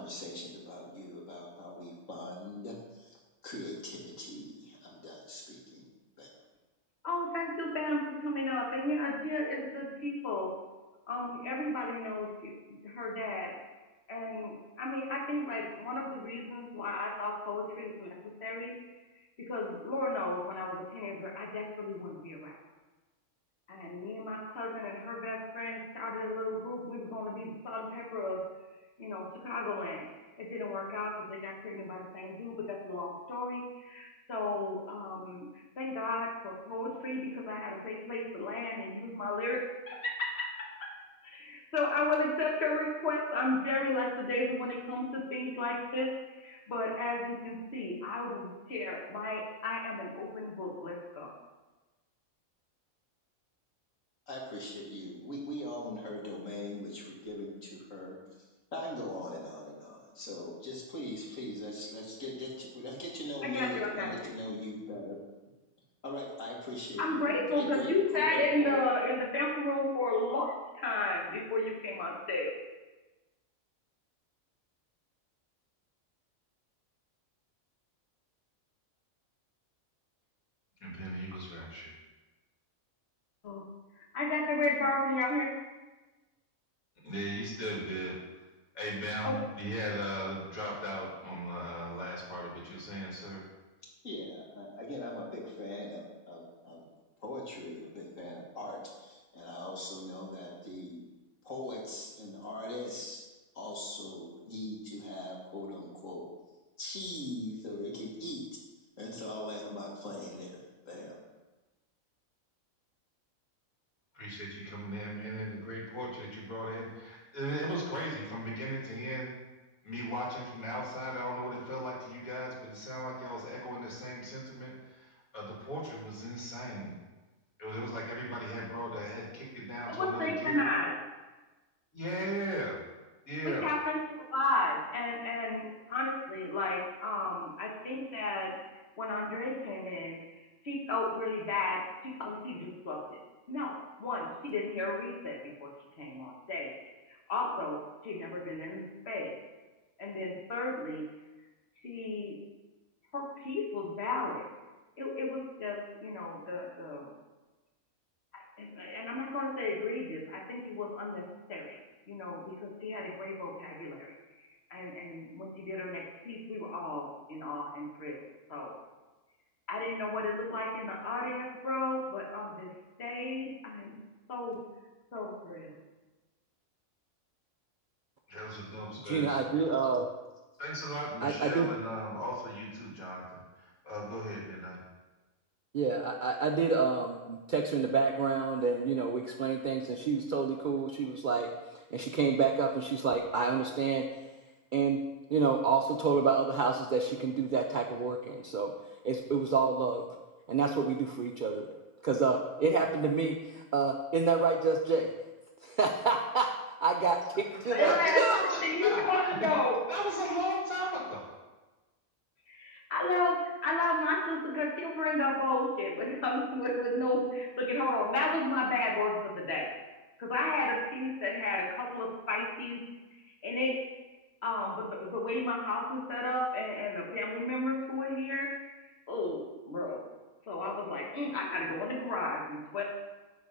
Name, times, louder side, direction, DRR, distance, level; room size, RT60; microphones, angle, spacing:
voice 1, 0.0-3.2 3.4-5.9 6.2-6.4 54.3-58.2 58.7-65.2 66.0-68.8 94.0-96.9 97.2-101.1 101.4-103.2 103.5-106.2 106.8-108.4 109.0-111.2, left 1 dB, 70° left, -2 dB, 2.2 m, -41 dB
voice 2, 7.0-10.5 11.1-12.5 12.8-13.5 14.1-18.1 18.4-18.7 19.4-22.6 23.7-28.4 29.0-30.0 30.4-35.5 35.8-40.5 40.8-40.9 41.2-46.1 46.4-51.3 63.4-64.1 67.0-72.6 83.4-83.6 84.0-85.5 89.2-89.3 129.9-130.9 133.4-140.2 140.6-143.2 143.5-143.7 144.0-145.7 146.0-146.7 147.3-147.8 148.0-149.3 150.0-151.0 151.8-152.4 153.1-154.4 155.0-157.1 158.3-161.2 161.5-161.8 162.1-164.2 164.7-168.2 168.5-168.7 169.7-172.7 173.0-173.9 174.3-174.6 175.1-175.7 207.7-209.7 212.5-219.7 220.2-222.8 223.1-223.8 224.4-228.8 229.1-230.0 230.5-232.8, left 2 dB, 50° left, -1 dB, 1.6 m, -33 dB
voice 3, 80.8-81.9 87.0-88.1 88.7-93.4 114.1-119.3 119.8-127.0 127.6-130.6 131.9-132.8 133.2-133.7 178.3-179.4 180.6-184.8 207.6-209.0 209.4-209.5 209.9-211.2, equal, 90° left, -5 dB, 2.9 m, -37 dB
voice 4, 179.0-180.1 181.2-181.7 185.7-194.0 194.7-195.0 195.3-198.7 199.0-200.0 200.5-201.8 202.0-205.1 205.6-206.5 206.8-208.5, right 5 dB, 60° right, 3 dB, 0.5 m, -29 dB
9.9 x 4.0 x 5.4 m, 1.1 s
omnidirectional pair, 1.4 m